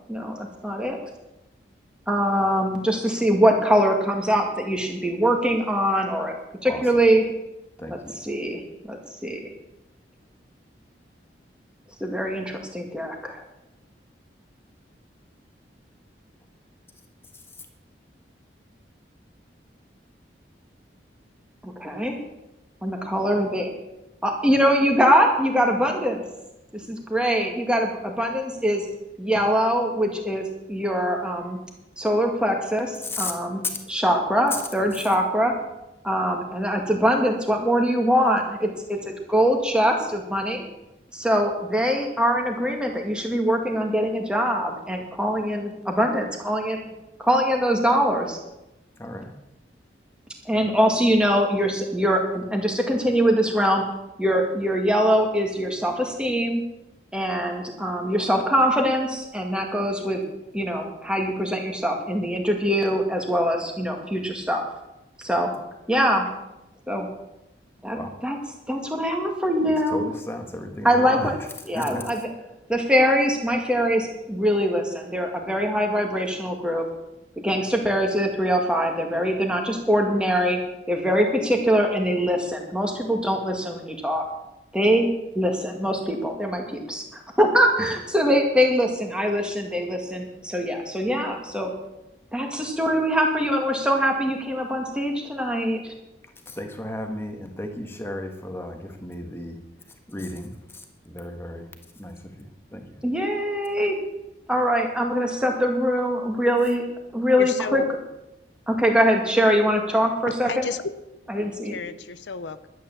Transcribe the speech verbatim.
No, that's not it. Um, just to see what color comes up that you should be working on, or particularly, awesome. let's you. see, let's see. It's a very interesting deck. Okay, and the color, they, uh, you know, you got, you got abundance. This is great. You got a, abundance is yellow, which is your um, solar plexus um, chakra, third chakra, um, and that's abundance. What more do you want? It's it's a gold chest of money. So they are in agreement that you should be working on getting a job and calling in abundance, calling in calling in those dollars. All right. And also, you know, your your and just to continue with this realm. Your, your yellow is your self-esteem and um, your self-confidence, and that goes with, you know, how you present yourself in the interview as well as, you know, future stuff. So, yeah. So that, wow. that's that's what I have for you. Makes total sense, everything. I like what, yeah. I, the fairies, my fairies really listen. They're a very high vibrational group. The gangster fairies are the three oh five. They're very, they're not just ordinary. They're very particular and they listen. Most people don't listen when you talk. They listen. Most people. They're my peeps. So they, they listen. I listen. They listen. So yeah. So yeah. So that's the story we have for you. And we're so happy you came up on stage tonight. Thanks for having me. And thank you, Sherry, for uh, giving me the reading. Very, very nice of you. Thank you. Yay. All right, I'm going to set the room really, really so, quick. Okay, go ahead, Sherry. You want to talk for a second? I, just, I didn't see you. You're so welcome.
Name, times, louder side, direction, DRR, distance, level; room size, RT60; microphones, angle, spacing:
voice 1, 0.1-1.0 2.1-6.4 6.6-7.2 7.9-8.6 8.9-9.0 9.2-9.5 12.0-13.4 21.6-22.1 22.8-23.7 24.2-26.2 26.9-28.8 29.2-31.6 32.0-33.6 33.9-35.5 36.0-40.6 41.1-46.9 47.2-48.4 50.5-53.8 54.2-56.6 57.1-60.2 60.5-64.6 65.2-65.5 65.9-66.3 66.9-67.1 67.8-68.0 68.2-68.4 68.7-70.0 70.8-71.4 71.7-72.3 72.7-76.8 77.4-80.6 80.9-84.2 84.7-85.1 85.4-91.7 92.3-95.8 103.0-104.0 104.5-106.8 107.1-107.8 108.7-110.7 111.3-111.8, equal, 5° right, 2 dB, 2.0 m, -23 dB
voice 2, 6.6-7.0 7.8-8.3 17.3-17.4 33.0-33.3 33.8-33.9 34.5-34.6 49.0-49.4 67.9-68.1 69.6-71.3 71.7-72.0 96.5-99.6 100.1-101.7 102.0-103.0, left 1 dB, 15° left, 4 dB, 1.5 m, -34 dB
voice 3, 107.4-108.0 110.3-110.8 111.4-112.7, left 5 dB, 75° left, 12 dB, 0.7 m, -32 dB
12.0 x 9.5 x 7.3 m, 0.92 s
head